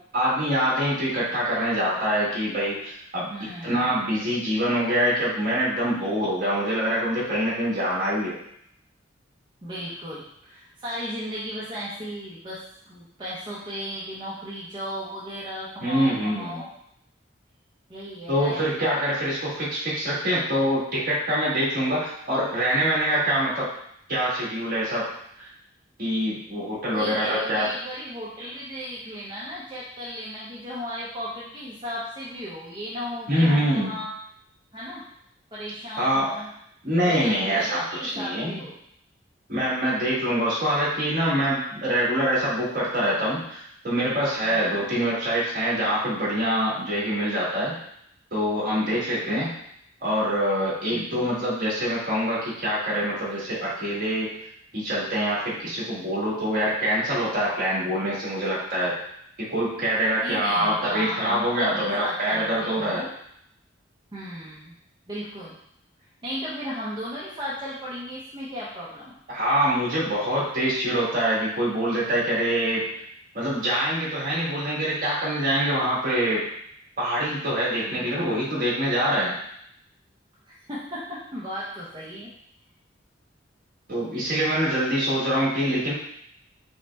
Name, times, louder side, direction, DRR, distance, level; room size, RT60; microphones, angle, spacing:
voice 1, 0.1-3.3 3.6-8.3 15.8-16.6 18.3-23.7 24.1-25.1 25.3-25.5 26.0-27.7 33.3-34.0 36.0-36.4 36.8-38.6 39.5-47.7 48.3-49.5 50.0-54.4 54.7-59.0 59.4-63.0 69.3-72.9 73.3-76.5 77.0-79.4 83.9-85.9, equal, 50° right, -6 dB, 1.6 m, -25 dB
voice 2, 3.3-3.9 9.6-16.7 17.9-18.6 26.9-34.1 34.7-35.1 35.5-36.5 37.0-38.8 44.4-44.8 48.8-49.0 49.3-49.4 50.9-51.3 60.2-63.1 64.1-64.7 65.1-65.6 66.2-69.2 77.9-78.1 80.5-82.3, equal, 25° right, -8 dB, 0.7 m, -35 dB
5.4 x 2.1 x 3.4 m, 0.71 s
head